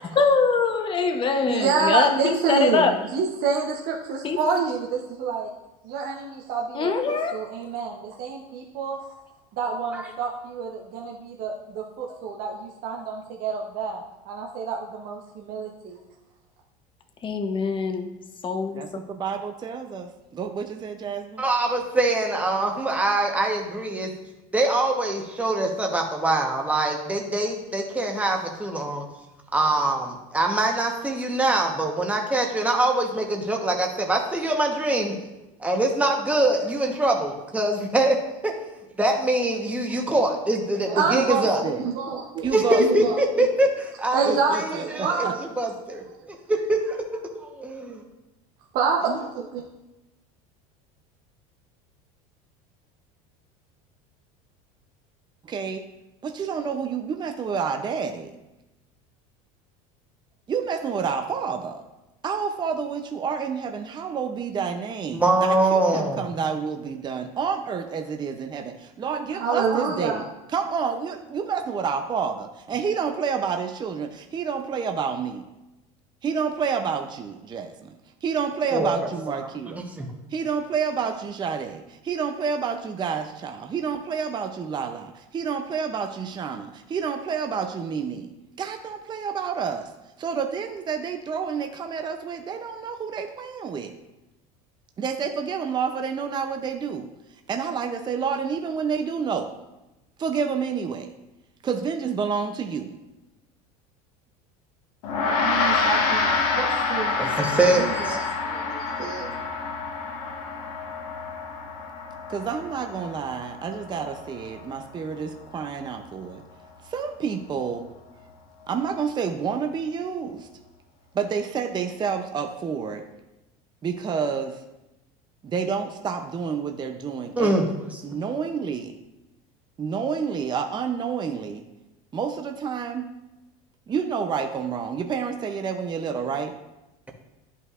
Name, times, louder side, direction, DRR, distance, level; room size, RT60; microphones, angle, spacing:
voice 1, 0.0-2.9 4.2-4.4 6.7-7.4 17.2-18.2 18.4-18.8, left 4 dB, 30° left, 6 dB, 0.9 m, -23 dB
voice 2, 1.5-5.5 5.8-9.0 9.5-16.0 40.9-41.3 41.8-42.5 42.8-43.5 44.1-45.3 48.7-49.7 69.3-70.2 105.2-108.2 108.4-109.3, right 5 dB, 55° right, -1 dB, 0.9 m, -28 dB
voice 3, 18.7-21.4 41.1-41.8 42.4-43.1 44.2-45.3 55.4-55.9 56.2-58.3 60.5-61.8 62.2-75.4 76.2-77.9 78.2-79.8 80.3-88.3 88.6-89.9 90.2-93.9 95.0-97.1 97.5-99.5 100.2-101.1 101.6-102.9 112.3-116.4 116.8-117.9 118.7-120.5 121.1-123.1 123.8-124.6 125.4-127.6 128.0-128.9 129.8-131.7 132.1-133.1 133.9-136.6, right 6 dB, 25° right, 5 dB, 0.6 m, -29 dB
voice 4, 21.4-24.1 24.5-29.1 29.5-35.1 35.6-38.2 38.4-38.5 39.0-41.6 42.5-45.3 45.6-47.0 47.3-48.0 65.1-66.2 78.7-79.1 80.0-80.1 107.2-108.3 127.4-128.2, right 1 dB, 10° right, 1 dB, 1.0 m, -24 dB
Gong, 105.0-114.7, left 4 dB, 85° left, 1.2 m, -27 dB
10.5 x 5.4 x 2.5 m, 0.99 s
supercardioid pair, 105°, 18 cm